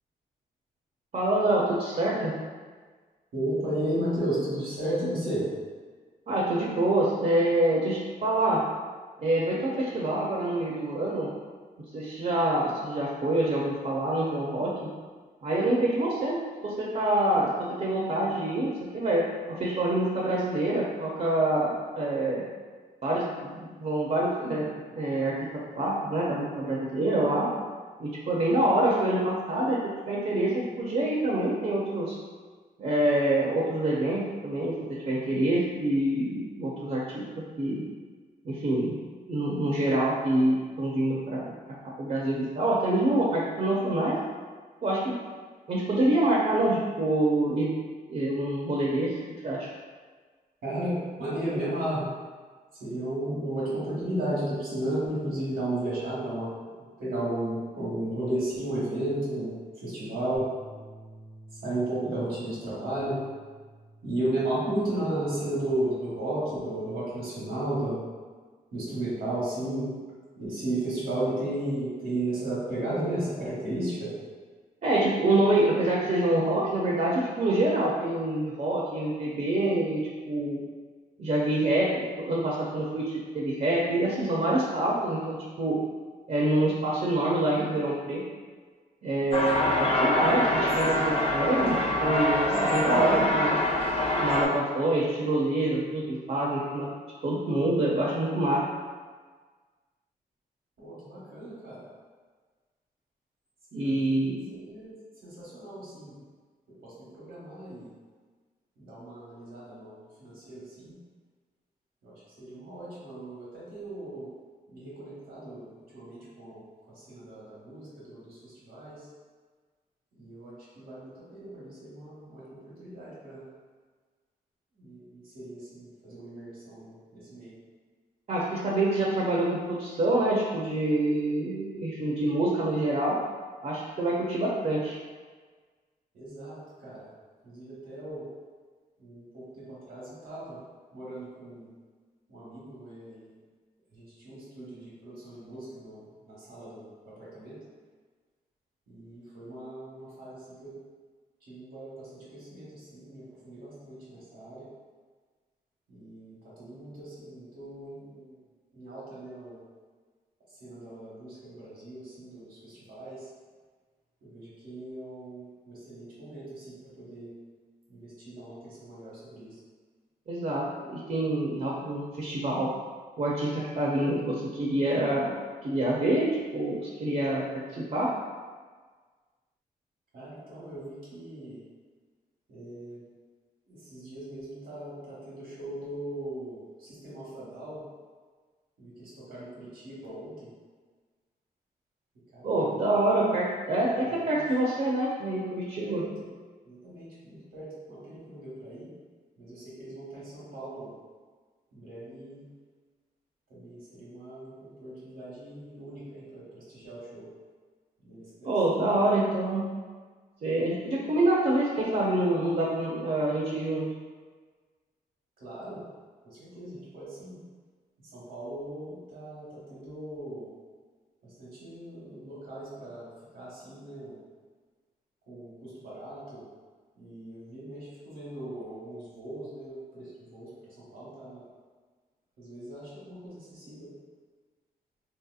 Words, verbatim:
Fala, Léo, tudo certo? Opa, e aí, Matheus, tudo certo? E você? Ah, eu tô de boas. É, deixa eu te falar, é, vai ter um festival agora no meio do ano. Não sei se já, se já foi ou já ouviu falar no João Rock. Aí eu lembrei de você. Se você tá, se você tem vontade de ir, não sei o que, vai. É um festival de música brasileira, toca é, vários, vão vários é, é, artistas clássicos, né, da música brasileira lá. E tipo, é bem da hora. Eu fui ano passado. E se você tiver interesse, a gente podia ir também. Tem outros é, outros eventos também, se você tiver interesse, e outros artistas que, enfim, no, no geral, que estão vindo para cá, para o Brasil visitar, ou até mesmo artistas nacionais, eu acho que a gente poderia marcar, não, de, tipo, ir, é, num rolê desse, o que que você acha? Cara, maneiro, me amarro. Seria um- uma ótima oportunidade. Estou precisando, inclusive, dar uma viajada, dar uma, pegar algum, algum rolê assim, um evento, um festival, sair um pouco da rotina de trabalho. E eu me amarro muito na, na cena do, do rock, do, do rock nacional, do, do instrumental, assim. Esse festival, ele tem, tem essa pegada, né? Essa característica. É, tipo, o nome, apesar de ser João Rock, na verdade, é, tipo, no geral, tem rock, M P B, tipo, já vi rap, tipo, ano passado quando eu fui, tipo, teve rap, e assim, são vários palcos, então, tipo, é num espaço enorme lá em Ribeirão Preto. É, acho que você vai, se você estiver interessado, tipo, é bem da hora, tem umas atrações, tirolesa, tudo, eles fazem em cima de todo mundo, eu acho muito massa. Pô, que bacana, cara. Seria, E, seria sensacional, assim. Eu posso me programar e dar uma analisada no, no financeiro assim, eu acho que seria uma ótima. Eu até tenho me reconectado ultimamente com, com a cena da, da música, do- dos festivais, e eu acho que vale muito a pena. Para mim seria uma, uma ótima oportunidade para me, me inserir assim, fazer uma imersão no- nesse meio. ah, fiquei sabendo que você já trabalhou com produção, né, tipo, de, enfim, de música no geral, acho que você vai curtir bastante. Exato, cara. Inclusive até eu, um pouco tempo atrás eu estava morando com um amigo e a gente tinha um estúdio de produção de música no, na sala do, do apartamento. E foi uma, uma fase assim que eu tive ba- bastante conhecimento assim, me aprofundei bastante nessa área e tá tudo muito assim, muito em, em- em alta, né, no, a cena da, da música no Brasil, assim, do- dos festivais. Eu vejo que é um, um excelente momento assim para poder investir, dar uma atenção maior sobre isso. Exato. E tem algum festival, o artista que tá vindo que você queria, queria ver, tipo, você queria participar? Cara, então eu vi que esses dias mesmo tá, tá tendo o show do System of a Down. Eu vi que eles tocaram em Curitiba ontem. E, Pô, que cara, da hora, perto, é, até que é perto de isso. você, né, aí em É, Curitiba. então, exatamente, muito perto. Uma pena que não deu pra ir, mas eu sei que eles vão estar em São Paulo em breve e também seria uma oportunidade única aí para prestigiar o show deles, que deve Pô, da ser. hora, então, você- a gente podia combinar, talvez, quem sabe não, não dá pra ah, a gente ir junto. Claro, com certeza, a gente pode sim. Em São Paulo tá, tá tendo bastante locais para ficar assim, né, com custo barato. E eu vira e mexe, fico vendo alguns voos, né, o preço de voos para São Paulo tá, às vezes acha alguma coisa acessível.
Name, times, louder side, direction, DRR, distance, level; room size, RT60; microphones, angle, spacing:
voice 1, 1.1-2.3 6.3-8.6 9.2-11.3 11.9-14.9 15.4-17.5 17.8-22.4 23.0-24.6 24.9-25.3 25.8-27.5 28.0-29.8 30.1-32.2 32.8-34.7 35.0-37.2 37.6-37.8 38.4-39.0 39.3-41.5 41.8-44.2 44.8-45.1 45.7-47.7 48.1-49.2 49.4-49.7 74.8-80.0 80.3-80.6 81.2-85.8 86.3-88.2 89.0-93.6 94.2-96.9 97.2-98.6 103.7-104.5 128.3-133.2 133.6-135.0 170.3-172.7 173.2-175.3 175.6-177.4 177.7-178.1 192.4-196.0 208.4-209.6 210.4-213.8, right 1 dB, 50° right, -4 dB, 0.6 m, -26 dB
voice 2, 3.3-5.5 50.6-52.1 52.8-56.5 57.0-60.5 61.5-63.2 64.0-68.0 68.7-70.0 70.3-74.1 100.8-101.8 103.8-104.9 105.2-106.2 106.8-107.9 108.8-110.9 112.0-114.3 114.7-119.1 120.1-123.4 124.8-127.6 136.1-137.1 137.4-138.3 139.0-140.6 140.9-141.7 142.3-143.3 143.9-147.6 148.9-150.7 151.5-154.7 155.9-158.4 158.7-159.6 160.6-163.3 164.2-167.3 167.9-169.6 180.1-181.6 182.5-183.0 183.7-187.8 188.8-190.5 192.3-193.0 193.9-194.4 195.8-196.1 196.6-198.9 199.4-200.9 201.7-202.4 203.5-207.3 208.0-208.5 208.8-209.1 215.4-215.8 216.2-217.4 218.1-220.5 221.2-224.2 225.3-226.5 227.0-231.4 232.4-233.9, right 1 dB, 90° right, -9 dB, 1.1 m, -35 dB
sound 1, 60.3-66.6, right 1 dB, 85° left, 0.9 m, -51 dB
sound 2, 89.3-94.4, left 1 dB, 40° left, 0.5 m, -25 dB
3.2 x 2.7 x 2.3 m, 1.5 s
cardioid pair, 90°, 16 cm